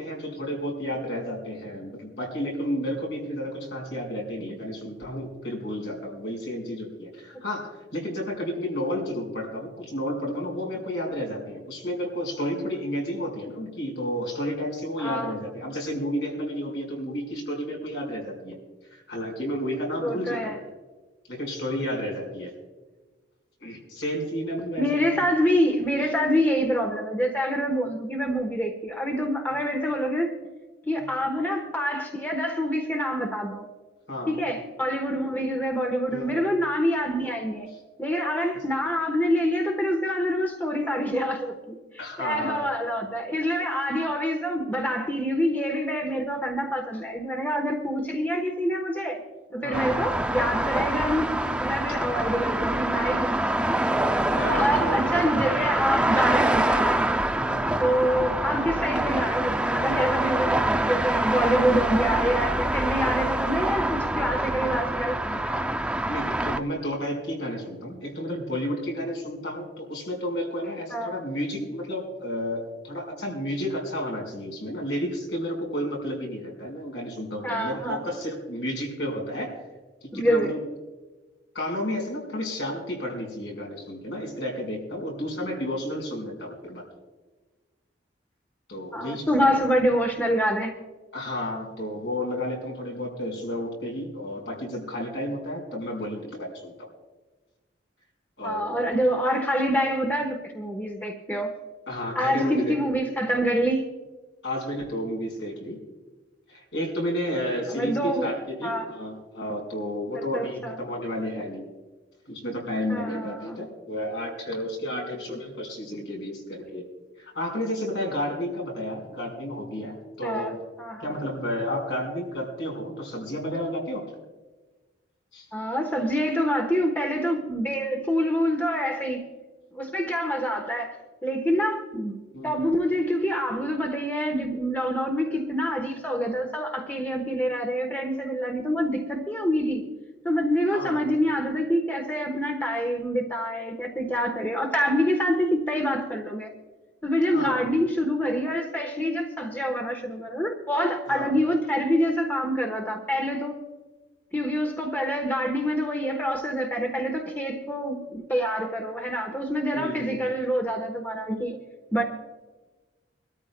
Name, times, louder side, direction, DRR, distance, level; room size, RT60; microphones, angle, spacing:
voice 1, 0.0-18.6 18.9-20.6 21.3-22.5 23.6-25.3 31.0-31.1 34.1-34.4 36.1-36.4 42.0-42.7 49.6-49.9 54.3-55.0 57.4-57.7 66.1-79.5 80.0-80.6 81.5-86.8 88.7-89.6 91.1-96.9 98.4-98.7 101.9-102.8 104.4-105.8 106.5-111.7 112.3-116.9 117.2-120.6 121.0-124.1 125.3-125.5 132.3-132.6 140.7-141.1 147.3-147.6 151.1-151.4 159.7-160.2, equal, 75° left, 0 dB, 4.9 m, -31 dB
voice 2, 15.0-15.3 20.0-20.6 24.8-30.3 30.9-33.7 34.3-37.7 38.0-49.2 49.5-51.3 51.6-54.0 54.5-57.1 57.8-65.7 70.9-71.2 77.4-78.0 80.1-80.5 88.9-90.7 98.4-101.5 102.1-103.8 107.3-108.3 108.6-108.9 110.1-110.8 112.9-113.6 115.3-115.4 120.2-121.0 125.5-129.2 129.7-130.9 131.2-132.2 132.4-139.8 140.2-146.5 147.0-153.6 154.3-161.6 161.9-162.0, equal, 10° left, 3 dB, 1.1 m, -26 dB
sound 1, 49.7-66.6, right 1 dB, 5° right, 0.4 m, -25 dB
25.0 x 13.5 x 2.2 m, 1.2 s
head